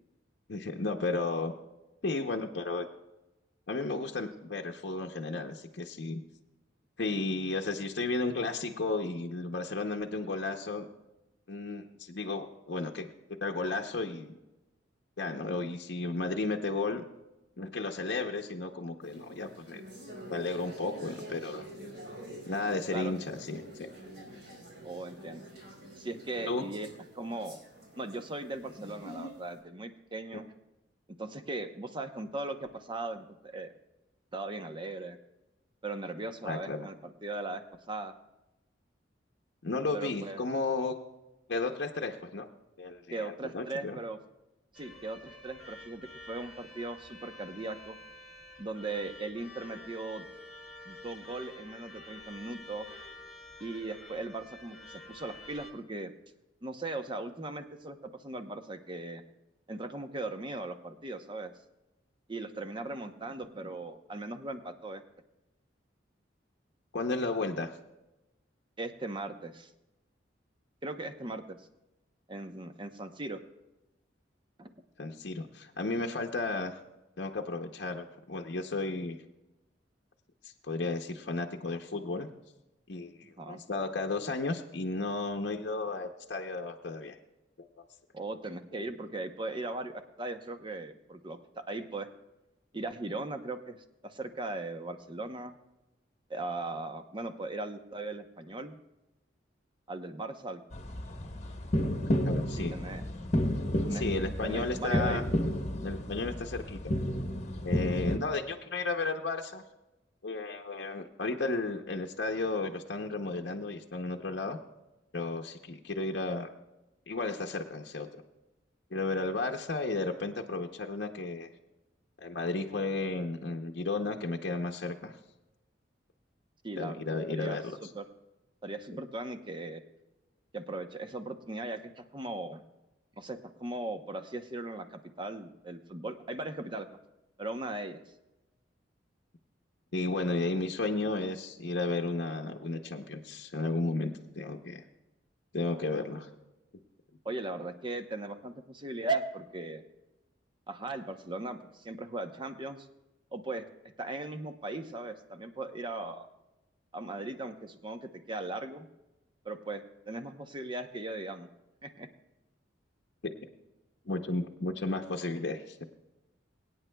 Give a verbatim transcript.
No, pero sí, bueno, pero a mí me gusta ver el fútbol en general, así que sí, sí, o sea, si estoy viendo un clásico y el Barcelona mete un golazo, mm, si digo, bueno, ¿qué, qué tal golazo? Y ya, ¿no? Y si Madrid mete gol, no es que lo celebre, sino como que no, ya, pues me, me alegro un poco, ¿no? Pero nada de ser Claro, hincha, sí, sí. oh, entiendo. Si es que, ¿Tú? y es como, no, yo soy del Barcelona, la verdad, desde muy pequeño. Entonces que, vos sabes, con todo lo que ha pasado, entonces, eh, estaba bien alegre, pero nervioso a la Ah, vez con claro. el partido de la vez pasada. No lo Pero vi, pues ¿cómo quedó tres tres pues, ¿no? El quedó de tres anoche, tres creo. pero sí, quedó tres tres pero fíjate que fue un partido súper cardíaco, donde el Inter metió dos goles en menos de treinta minutos y después el Barça como que se puso las pilas porque, no sé, o sea, últimamente eso le está pasando al Barça, que entra como que dormido a los partidos, ¿sabes? Y los termina remontando, pero al menos lo empató este, ¿Cuándo es la vuelta? este martes. Creo que este martes, en, en San Siro. San Siro. A mí me falta, tengo que aprovechar, bueno, yo soy, podría decir, fanático del fútbol y he Ajá. estado acá dos años y no, no he ido al estadio todavía. O tenés que ir porque ahí puedes ir a varios estadios, creo que, porque lo que está ahí puedes ir a Girona, creo que está cerca de Barcelona. A- bueno, puedes ir al estadio del Español, al del Barça, al- Claro, sí, tenés, sí, el tenés, español tenés varios está, ahí. el español está cerquita. Eh, no, yo quiero ir a ver al Barça. Eh, eh, ahorita el, el estadio lo están remodelando y están en otro lado, pero sí que quiero ir a... Igual está cerca ese otro. Quiero ver al Barça y de repente aprovechar una que en Madrid juegue en, en Girona, que me queda más cerca, Sí, la ir verdad a, ir a estaría verlos. súper, estaría súper tuani que, que aproveche esa oportunidad, ya que estás como, no sé, estás como, por así decirlo, en la capital del fútbol. Hay varias capitales, pues, pero una de ellas. Y bueno, y ahí mi sueño es ir a ver una, una Champions. En algún momento tengo que, tengo que verla. Oye, la verdad es que tiene bastantes posibilidades porque, ajá, el Barcelona pues, siempre juega Champions, o pues está en el mismo país, ¿sabes? También puedes ir a, a Madrid, aunque supongo que te queda largo, pero pues tenés más posibilidades que yo, digamos. Mucho, mucho más posibilidades.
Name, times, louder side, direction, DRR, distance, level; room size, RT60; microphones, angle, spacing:
voice 1, 0.5-1.5 2.0-2.9 3.7-6.2 7.0-10.9 11.5-13.1 13.4-14.3 15.2-17.0 17.6-19.8 20.3-21.7 22.5-23.9 26.4-26.6 36.4-36.9 39.6-40.9 41.5-42.5 42.8-44.0 66.9-67.7 75.0-76.8 77.2-79.2 80.4-82.3 82.9-87.2 102.2-102.7 103.9-105.2 105.8-106.9 107.6-109.6 110.2-114.6 115.1-116.5 117.1-118.1 118.9-121.5 122.2-125.1 126.8-127.8 139.9-144.8 145.5-146.3 163.2-163.3 164.1-165.8, left 3 dB, 65° left, 3 dB, 0.7 m, -33 dB
sound 1, 19.0-29.5, right 1 dB, 55° right, 4.7 m, -47 dB
voice 2, 24.8-25.5 26.0-27.6 28.0-30.5 31.2-33.7 34.3-35.2 35.8-38.1 39.9-40.4 43.1-44.2 44.7-48.0 48.6-50.2 50.9-52.9 53.6-56.1 56.6-59.2 59.7-61.5 62.3-65.0 68.8-69.7 70.8-71.6 72.3-73.4 74.6-74.7 83.4-83.6 88.1-91.4 91.7-92.1 92.7-93.8 94.0-95.6 96.3-98.8 99.9-100.6 102.6-103.0 103.9-104.1 104.4-105.2 126.6-127.0 127.3-127.6 127.9-128.0 128.6-129.8 130.5-132.6 133.2-136.9 137.4-138.0 145.7-146.1 147.2-149.8 150.7-152.9 153.3-153.6 154.0-156.3 156.9-158.9 159.4-161.5 161.8-162.1, right 2 dB, 25° right, 8 dB, 0.8 m, -38 dB
sound 2, 44.7-55.7, left 1 dB, ahead, 1.7 m, -49 dB
sound 3, 100.7-108.2, equal, 40° left, 1.0 m, -31 dB
23.5 x 9.4 x 2.2 m, 1.0 s
head